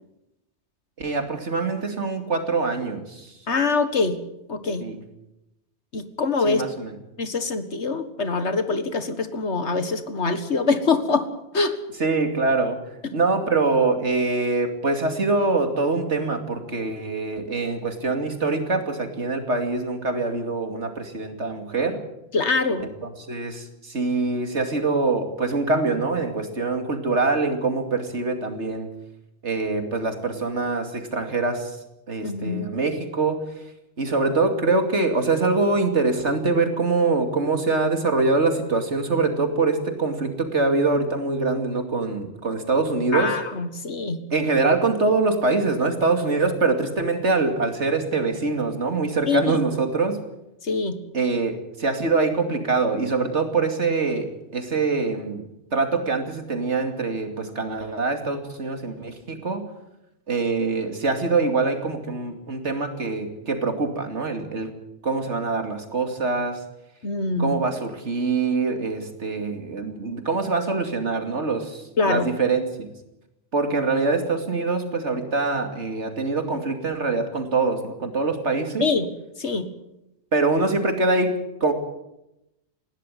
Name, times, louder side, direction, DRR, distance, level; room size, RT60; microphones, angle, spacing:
voice 1, 1.0-3.3 4.8-5.0 6.5-6.9 12.0-12.8 13.1-22.0 23.3-28.9 29.4-31.8 32.1-33.4 34.0-43.4 44.3-50.2 51.1-55.4 55.7-59.7 60.3-64.7 65.0-66.6 67.4-72.9 73.5-78.9 80.3-81.7, right 3 dB, 80° right, 6 dB, 2.9 m, -24 dB
voice 2, 3.5-4.2 4.5-4.8 5.9-6.6 7.2-11.8 13.0-13.1 22.3-22.8 32.2-32.7 43.1-44.2 49.3-49.6 50.6-51.0 67.0-67.5 72.0-72.3 78.8-79.1 79.4-79.7, left 4 dB, 75° left, 10 dB, 2.1 m, -24 dB
20.5 x 16.5 x 9.2 m, 0.89 s
omnidirectional pair, 1.2 m